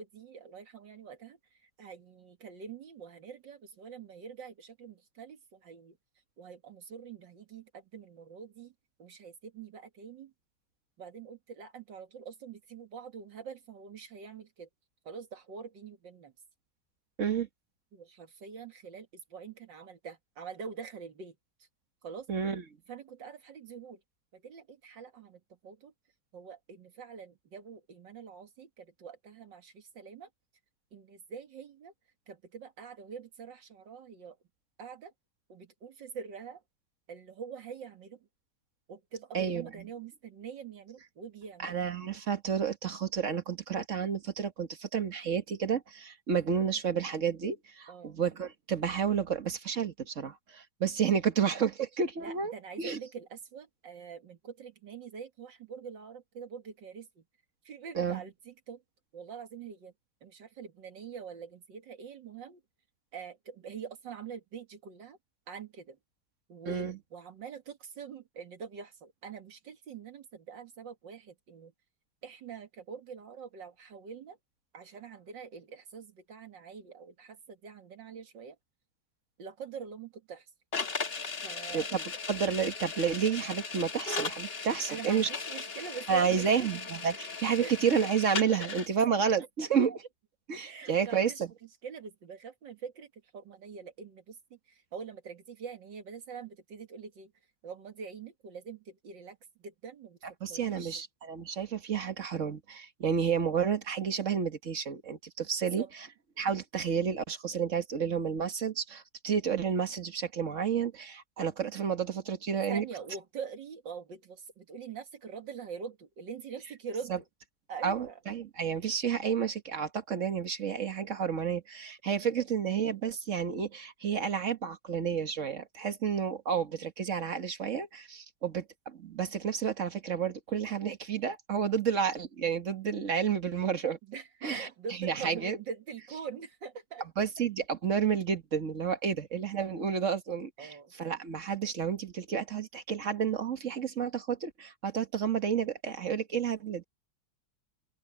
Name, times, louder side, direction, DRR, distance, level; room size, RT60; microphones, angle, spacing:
voice 1, 0.0-6.0 6.4-8.7 9.0-10.3 11.0-14.7 15.0-16.3 17.9-21.4 22.0-22.3 22.9-24.0 24.3-25.9 26.3-30.3 30.9-31.9 32.3-34.4 34.8-35.1 35.5-36.6 37.1-38.2 38.9-41.8 47.9-48.2 52.2-57.2 57.6-58.8 59.1-59.9 60.2-62.6 63.1-65.2 65.5-66.0 66.5-71.7 72.2-74.4 74.7-78.6 79.4-80.5 81.4-81.9 84.9-86.7 87.6-87.8 88.6-88.7 89.4-89.7 90.6-91.4 91.8-97.3 97.6-100.2 100.5-101.0 105.6-105.9 112.7-117.2 117.7-118.2 122.1-122.4 134.0-137.0 140.6-140.9, right 6 dB, 85° right, 2.6 m, -44 dB
voice 2, 22.3-22.6 39.3-39.7 41.6-52.5 52.8-53.0 57.9-58.2 66.6-67.0 81.7-82.0 82.3-85.3 86.1-90.0 90.5-91.5 100.4-105.8 106.4-112.8 117.1-117.2 117.8-134.0 134.4-134.7 135.0-135.6 137.2-146.8, right 7 dB, 45° right, 1.7 m, -31 dB
sound 1, 80.7-88.9, left 4 dB, 35° left, 1.5 m, -37 dB
open air
omnidirectional pair, 1.9 m